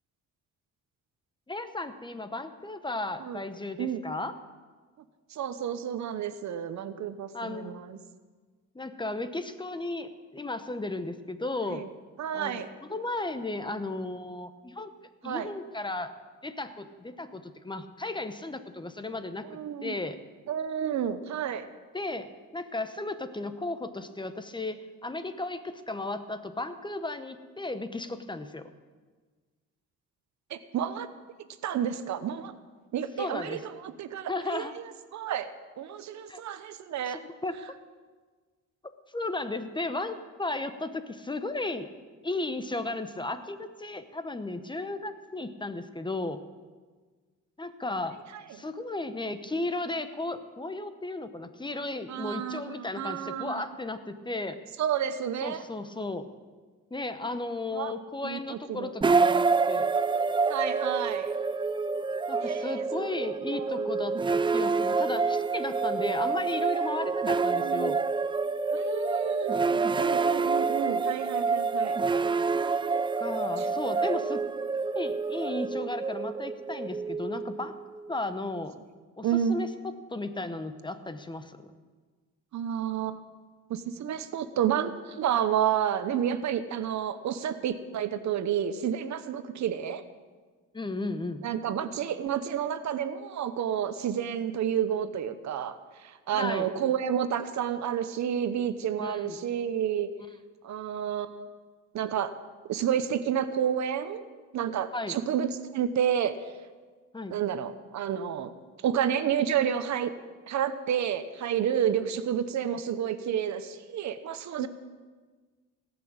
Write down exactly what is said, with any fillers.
レイさんって今、バンクーバーうん。在住ですうん。か？そうそうそうなんです。バンクーバー住んであの、ます。なんか、メキシコに今住んでるんですけど、はい。あの、はい。この前ね、あの、日本、日はい。本から出たこ、出たことっていうか、まあ、海外に住んだことがそれまでなくっうん。て、うん。はい。で、なんか住む時の候補として私、アメリカをいくつか回った後、バンクーバーに行ってメキシコ来たんですよ。え、回ってきたんですか？回、にえ、アメリカそうなんです。回ってから、えー、すごい。面白そうですね。そうなんです。で、バンクーバー寄った時、すごいいい印象があるんですよ。秋口、多分ね、じゅうがつに行ったんですけど、なんか、はいはい。すごいね、黄色で、こう、紅葉っていうのかな、黄色い、もうイチョウみたいな感じで、ブワーああ、ってなってて、そうですね。そうそうそう。ね、あのあ、ー公いい園のところと時だ。かもあって、はいはい。なんかすっえー、すごいいいとこだった記憶が、ただ一人だったんで、あんまりいろいろ回れなかったんですよ。ごい。うーん。うんうんうんうん。はいはいはいはい。か、そう、でもすっごいいい印象があるからまた行きたいんですけど、なんかバンクーバーのおすすめうん。スポットみたいなのってあったりします？ああ、おすすめスポット、バンクーバーは、でもやっぱり、あの、おっしゃっていただいた通り、自然がすごく綺麗。うんうんうん。なんか街、街の中でも、こう、自然と融合というか、あの、はい。公園もたくさんあるし、ビーチもあるうん。し、あー、なんか、すごい素敵な公園、なんか、はい。植物園って、はい。なんだろう、あの、お金、入場料入、払って入る緑植物園もすごい綺麗だし、まあそうじゃ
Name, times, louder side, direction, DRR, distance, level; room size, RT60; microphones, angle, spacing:
voice 1, 1.5-4.3 7.3-7.8 8.7-11.8 12.3-14.9 15.2-16.1 16.4-19.5 19.8-20.2 21.9-28.7 33.2-33.6 34.3-34.7 36.3-36.4 37.1-37.6 39.1-41.9 42.2-46.4 47.6-48.2 48.5-54.6 55.4-56.2 56.9-59.9 62.3-68.0 73.2-74.4 74.9-77.8 78.1-78.7 79.2-81.7 90.7-91.4 96.3-96.7 99.0-99.5 104.9-105.2 107.1-107.4 114.6-114.7, left 2 dB, 15° left, 10 dB, 0.9 m, -35 dB
voice 2, 5.3-8.0 11.7-11.9 12.2-12.7 15.2-15.5 19.4-20.0 20.5-21.7 30.5-31.1 31.6-32.5 32.9-34.6 35.1-35.5 35.8-37.2 52.1-53.6 54.8-55.6 57.7-57.9 58.2-58.9 60.5-61.3 62.4-62.8 63.2-63.7 67.5-67.9 68.7-72.0 72.5-73.1 73.6-73.7 79.2-79.7 82.5-83.2 83.7-90.0 91.4-100.1 100.6-101.5 101.9-102.3 102.7-104.2 104.5-105.5 105.7-106.3 107.3-108.5 108.8-110.1 110.5-114.7, right 9 dB, 70° right, 11 dB, 0.9 m, -30 dB
sound 1, 59.0-78.1, right 4 dB, 15° right, 0.4 m, -27 dB
18.0 x 6.2 x 8.7 m, 1.4 s
cardioid pair, 90°, 30 cm